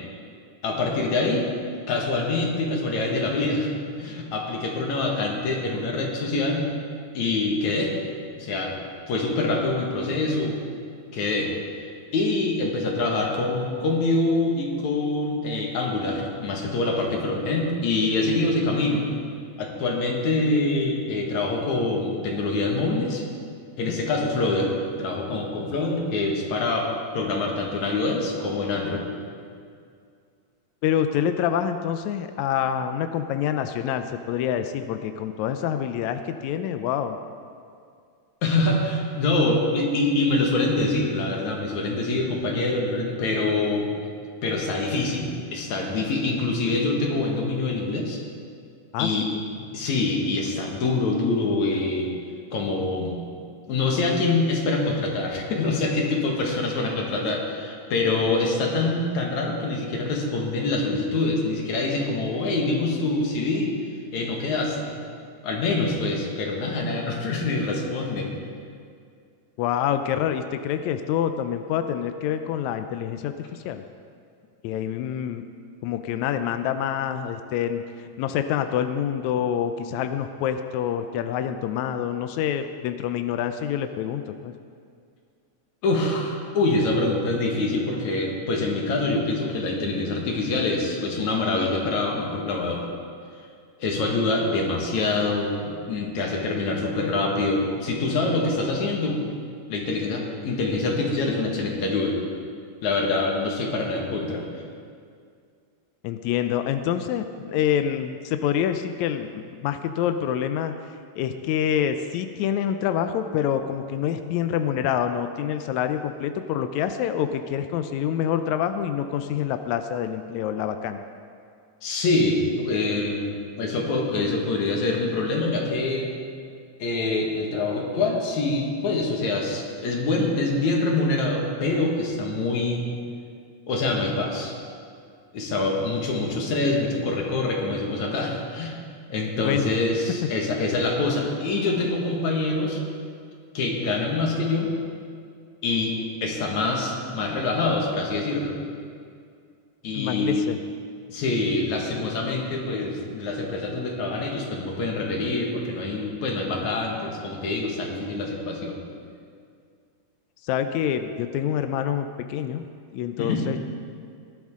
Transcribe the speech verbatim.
A partir de ahí, casualmente, casualidades de la vida, apliqué por una vacante en una red social y quedé. O sea, fue súper rápido mi proceso, quedé. Y empecé a trabajar con, con Vue y con eh, Angular, más que todo la parte front-end, y he seguido ese camino. Actualmente eh, trabajo con tecnologías móviles, en este caso Flutter. Trabajo con, con Flutter, que es para programar tanto en iOS como en Android. Pero usted le trabaja entonces a una compañía nacional, se podría decir, porque con todas esas habilidades que tiene, wow. No, y, y me lo suelen decir, la verdad, me suelen decir compañeros, pero, pero está difícil, está difícil. Inclusive yo tengo buen dominio en inglés. ¿Ah? Y sí, y está duro, duro, eh, como no sé a quién esperan contratar, no sé a qué tipo de personas van a contratar, pero está tan, tan raro que ni siquiera responden las solicitudes, ni siquiera dicen como, hey, vimos tu C V, eh, no quedaste, al menos pues, pero nada, nada, no ni responden. Wow, qué raro. ¿Y usted cree que esto también pueda tener que ver con la inteligencia artificial? Y hay mm, como que una demanda más, este, no aceptan a todo el mundo, o quizás algunos puestos ya los hayan tomado, no sé, dentro de mi ignorancia yo le pregunto, pues. Uf, uy, esa pregunta es difícil porque, pues en mi caso, yo pienso que la inteligencia artificial es pues, una maravilla para un programador. Eso ayuda demasiado, te hace terminar súper rápido. Si tú sabes lo que estás haciendo, la inteligencia, inteligencia artificial es una excelente ayuda. La verdad, no estoy para nada en contra. Entiendo. Entonces, eh, se podría decir que el- más que todo el problema es que sí tiene un trabajo, pero como que no es bien remunerado, no tiene el salario completo por lo que hace, o que quieres conseguir un mejor trabajo y no consigues la plaza del empleo, la vacante. Sí, eh, eso, po- eso podría ser un problema, ya que eh, el trabajo actual, sí, pues, o sea, es, es bueno, es bien remunerado, pero está muy, o sea, no hay paz. Estaba mucho, mucho estrés, mucho corre-corre, como decimos acá. Bueno, Entonces, esa, esa es la cosa. Y yo tengo compañeros que ganan más que yo y están más, más relajados, por así decirlo. imagínese. Y sí, lastimosamente, pues las empresas donde trabajan ellos pues no pueden repetir porque no hay, pues, no hay vacantes, como te digo, está difícil la situación. Sabe que yo tengo un hermano pequeño y entonces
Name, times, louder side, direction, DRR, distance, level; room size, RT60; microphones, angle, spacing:
voice 1, 0.6-1.5 1.9-3.7 4.0-6.7 7.1-7.9 8.3-8.7 9.1-10.6 11.1-11.5 11.7-11.9 12.1-19.1 19.6-23.2 23.8-26.9 27.1-29.0 38.4-43.9 44.4-48.2 49.0-49.3 49.7-52.1 52.5-53.2 53.7-63.7 64.1-64.9 65.4-68.3 85.8-92.9 93.8-99.2 99.7-102.2 102.8-104.4 121.8-126.1 126.8-132.8 133.7-134.5 135.3-138.8 139.1-142.8 143.5-144.7 145.6-146.0 146.2-148.6 149.8-150.5 151.1-158.8 163.2-163.4, left 3 dB, 65° left, 0 dB, 2.8 m, -25 dB
voice 2, 30.8-37.2 48.9-49.4 69.6-73.8 74.6-75.4 75.8-84.5 106.0-110.7 111.1-121.0 139.4-139.7 149.9-150.6 160.4-162.7 162.9-163.6, left 9 dB, 80° left, 8 dB, 1.7 m, -26 dB
18.5 x 11.5 x 3.7 m, 2.3 s
omnidirectional pair, 3.8 m